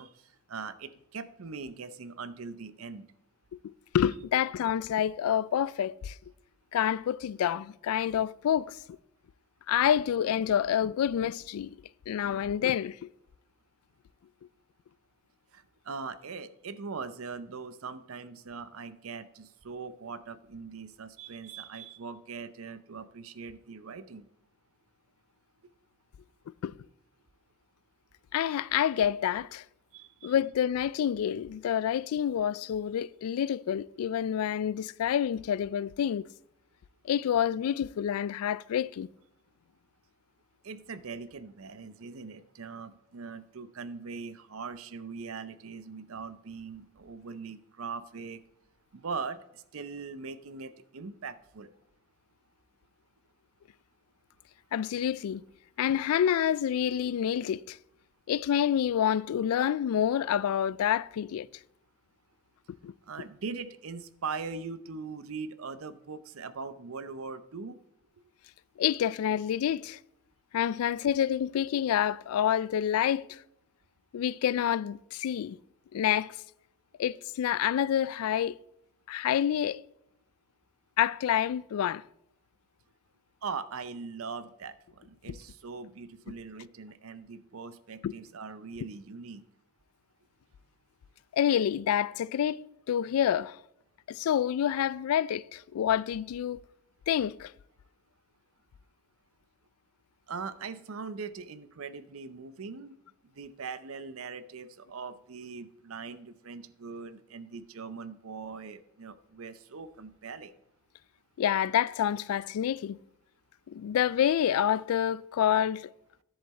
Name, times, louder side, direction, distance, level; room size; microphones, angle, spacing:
voice 1, 0.0-3.1 15.5-24.2 29.9-30.3 40.6-48.4 48.9-51.7 63.1-67.8 68.2-68.3 83.4-89.4 100.3-102.9 103.2-110.5, right 5 dB, 75° right, 0.6 m, -41 dB
voice 2, 3.6-6.2 6.7-8.8 9.7-11.8 12.1-13.0 26.6-26.8 28.3-29.6 30.2-36.3 37.0-39.1 54.7-55.4 55.8-57.8 58.3-61.5 62.8-62.9 68.8-70.0 70.5-73.4 74.1-75.6 75.9-76.4 77.0-78.6 79.1-79.8 81.0-82.0 85.3-85.4 88.0-88.1 91.3-93.6 94.1-96.6 97.1-97.5 111.4-113.0 113.7-115.9, left 9 dB, 85° left, 0.3 m, -28 dB
10.5 x 7.1 x 4.2 m
head